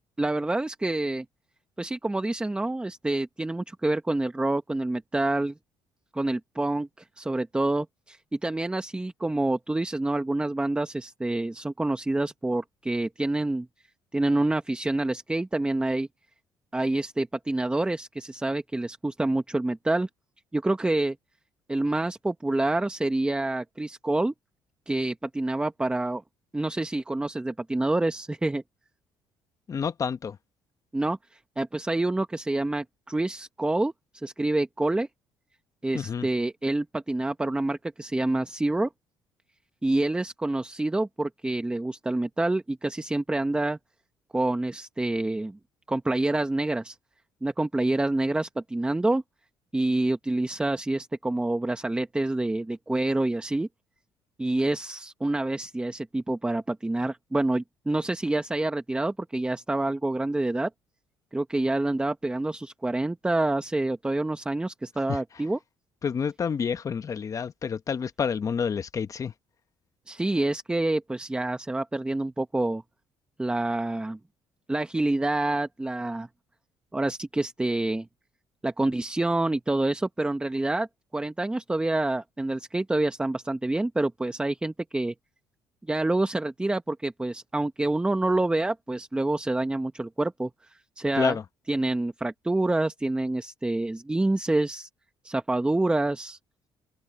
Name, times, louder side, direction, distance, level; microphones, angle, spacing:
voice 1, 0.2-1.2 1.8-5.5 6.1-13.7 14.1-16.1 16.7-20.1 20.5-21.2 21.7-24.3 24.9-26.2 26.5-28.6 30.9-33.9 34.2-35.1 35.8-38.9 39.8-43.8 44.3-45.6 45.9-47.0 47.4-49.2 49.7-53.7 54.4-60.7 61.3-65.6 70.1-72.8 73.4-74.2 74.7-76.3 76.9-78.1 78.6-80.9 81.1-85.1 85.9-91.4 91.7-94.9 95.2-96.4, right 2 dB, 10° right, 1.0 m, -27 dB
voice 2, 29.7-30.4 35.9-36.3 66.0-69.3 91.2-91.4, left 6 dB, 35° left, 1.0 m, -29 dB
cardioid pair, 100°, 9 cm